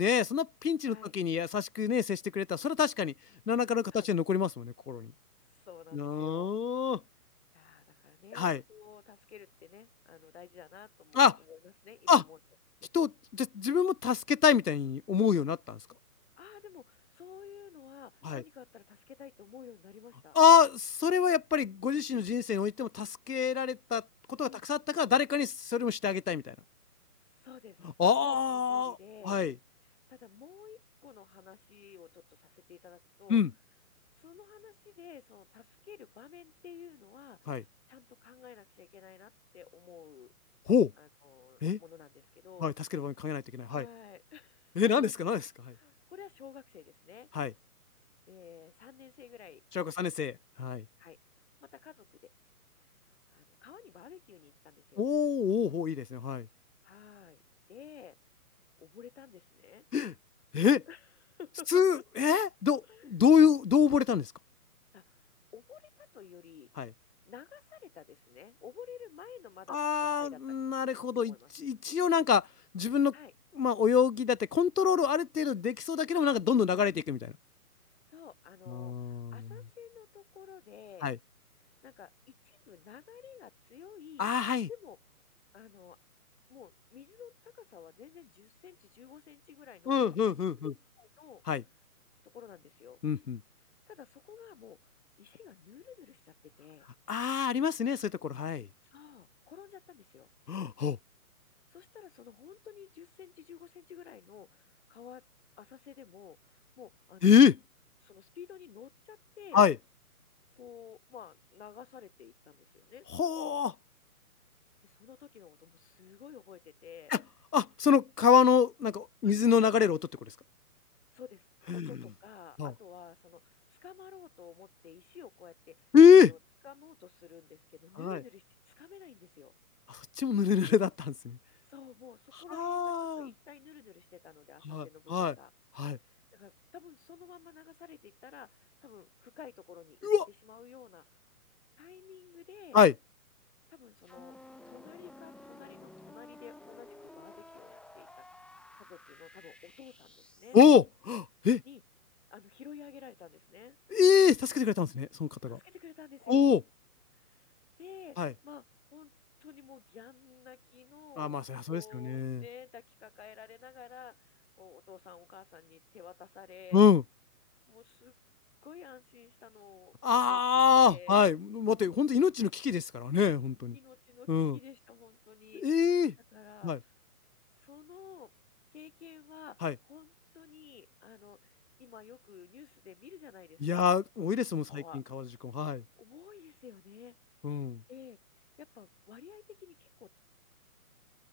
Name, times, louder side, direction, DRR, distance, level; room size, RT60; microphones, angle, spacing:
voice 1, 0.0-3.1 3.5-5.1 5.9-7.0 8.3-8.6 11.2-11.4 12.1-12.2 12.9-15.8 18.2-18.4 20.4-24.0 24.3-26.5 28.0-29.0 29.2-29.5 33.3-33.5 37.5-37.6 40.7-40.9 41.6-41.8 42.6-43.9 44.8-45.7 47.4-47.5 49.8-50.3 50.6-50.8 55.0-56.5 59.9-60.1 60.5-60.8 61.7-64.3 66.8-66.9 69.7-71.3 71.6-72.5 72.7-73.1 73.6-77.3 78.7-79.3 81.0-81.2 84.2-84.7 89.9-90.7 91.5-91.6 93.0-93.4 97.1-98.7 100.5-101.0 107.2-107.5 109.5-109.8 113.1-113.7 117.5-120.1 121.7-121.9 122.6-122.7 125.9-126.3 128.0-128.2 130.2-131.4 132.5-133.3 134.7-135.3 135.8-136.0 140.0-140.3 142.7-142.9 150.5-151.6 153.9-155.6 156.3-156.6 158.2-158.3 161.2-162.4 166.7-167.0 170.0-173.7 174.3-174.6 175.5-176.1 176.6-176.8 179.6-179.7 183.6-184.8 185.1-185.8 187.4-187.8, left 7 dB, 85° left, 0.8 m, -26 dB
voice 2, 5.5-6.5 7.5-12.4 16.4-20.4 24.4-24.7 27.4-28.0 28.2-29.4 29.8-33.4 34.2-37.4 37.9-40.3 41.0-42.7 43.7-45.5 45.7-47.3 48.3-50.3 51.0-51.2 51.6-52.3 53.3-55.1 56.8-57.4 57.7-58.2 58.8-59.8 60.9-62.0 62.8-63.1 64.9-65.2 65.5-66.7 67.2-70.6 71.1-71.5 73.1-73.3 78.1-81.1 81.8-84.3 84.7-85.0 85.5-86.0 86.5-91.6 92.2-93.0 93.9-94.9 95.2-96.9 98.8-100.3 101.7-105.3 105.6-107.4 108.0-109.7 110.6-113.1 114.8-117.1 119.2-119.4 121.1-121.5 121.7-126.4 126.6-129.6 131.6-135.5 136.0-141.0 141.8-142.8 143.7-144.4 144.7-148.2 148.7-150.6 151.6-151.8 152.3-153.8 155.5-156.5 157.1-157.5 157.8-158.7 158.9-159.1 159.4-161.4 161.7-164.3 164.6-166.9 167.7-168.1 168.6-171.2 173.7-175.9 176.3-176.9 177.6-178.3 178.7-183.9 184.6-185.4 186.0-187.2 187.5-187.6 187.9-190.2, left 9 dB, 45° left, 3.2 m, -52 dB
sound 1, 144.0-150.7, left 2 dB, ahead, 4.6 m, -53 dB
open air
figure-of-eight pair, 140°, 45 cm